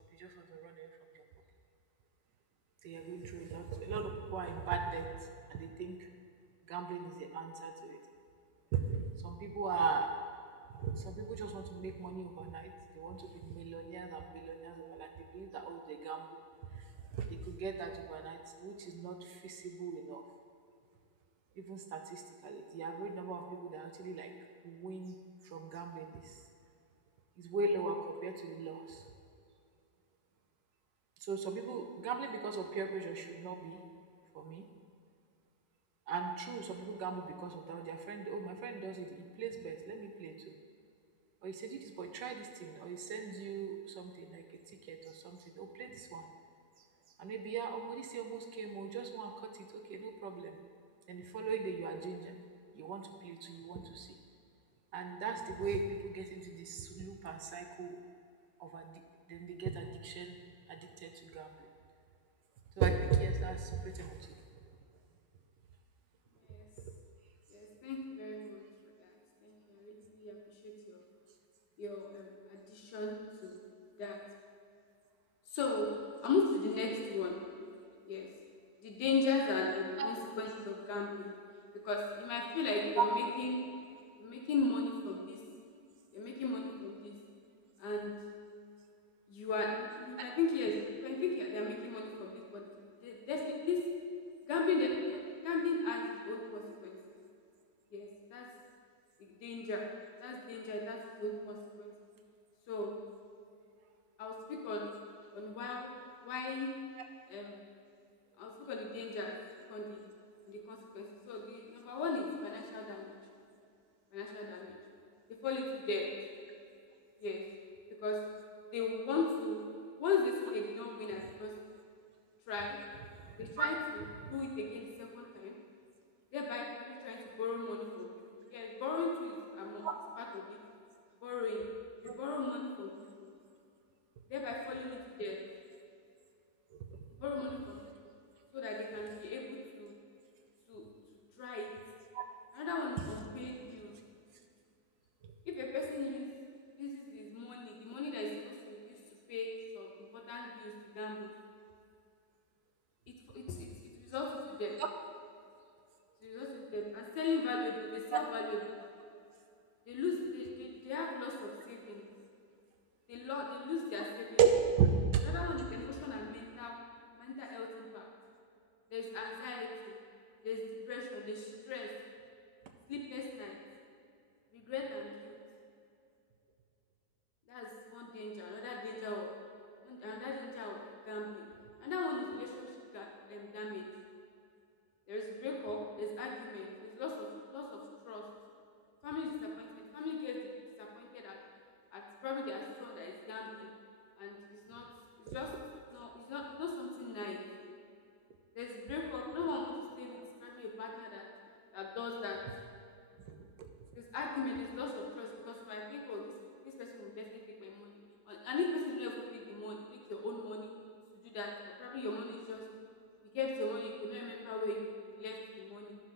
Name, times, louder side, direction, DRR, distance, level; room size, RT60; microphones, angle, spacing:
voice 1, 0.2-0.9 2.8-5.1 5.5-6.0 6.7-8.0 8.9-10.1 10.8-12.7 13.0-15.1 15.3-16.2 17.1-19.2 19.4-20.2 21.7-24.3 24.6-25.1 25.5-26.1 27.4-28.8 31.3-33.8 34.4-34.6 36.1-39.1 39.4-40.3 41.4-44.4 44.9-45.0 45.2-46.2 47.2-49.3 49.9-50.5 51.1-52.3 52.8-54.1 54.9-58.0 58.6-58.8 59.3-60.4 60.7-61.1 61.3-61.5 62.8-64.2 83.0-83.1 123.6-123.7 129.8-129.9 164.4-164.5 164.8-164.9 195.3-195.4, right 6 dB, 90° right, 5 dB, 1.5 m, -37 dB
voice 2, 67.5-68.6 69.0-69.1 69.4-70.4 70.6-71.0 71.8-73.6 74.0-74.2 75.5-75.9 76.2-77.4 78.1-78.3 78.8-81.3 81.7-83.6 84.2-85.4 86.1-87.1 87.8-88.1 89.3-92.7 93.0-93.8 94.5-97.0 97.9-98.5 99.2-99.9 100.2-101.9 102.7-103.0 104.2-104.9 105.3-105.9 106.2-106.7 107.3-107.6 108.4-109.4 109.7-110.1 110.5-113.1 114.1-114.8 115.4-116.1 117.2-117.4 118.0-118.2 118.7-119.6 120.0-121.5 122.5-122.8 123.4-125.6 126.3-128.1 128.5-129.8 130.2-130.6 131.2-131.7 132.0-132.9 133.2-133.3 134.3-135.4 137.2-137.8 138.5-139.9 140.7-140.8 141.4-141.7 142.5-143.9 145.5-146.3 146.8-149.0 149.3-151.3 153.1-154.8 156.2-158.7 159.9-162.0 163.1-164.4 165.2-166.8 167.2-168.1 168.9-170.0 170.4-171.9 172.9-173.6 174.5-175.4 177.5-179.3 179.8-181.5 181.8-183.8 185.1-188.3 189.0-190.4 190.8-191.4 191.9-193.7 194.2-194.9 195.2-195.5 195.9-197.4 198.5-201.3 201.7-202.4 204.0-206.3 206.6-208.0 208.3-210.7 211.2-212.6 213.3-215.9, left 3 dB, 75° left, 1 dB, 1.5 m, -38 dB
14.0 x 6.0 x 3.8 m, 2.4 s
omnidirectional pair, 1.9 m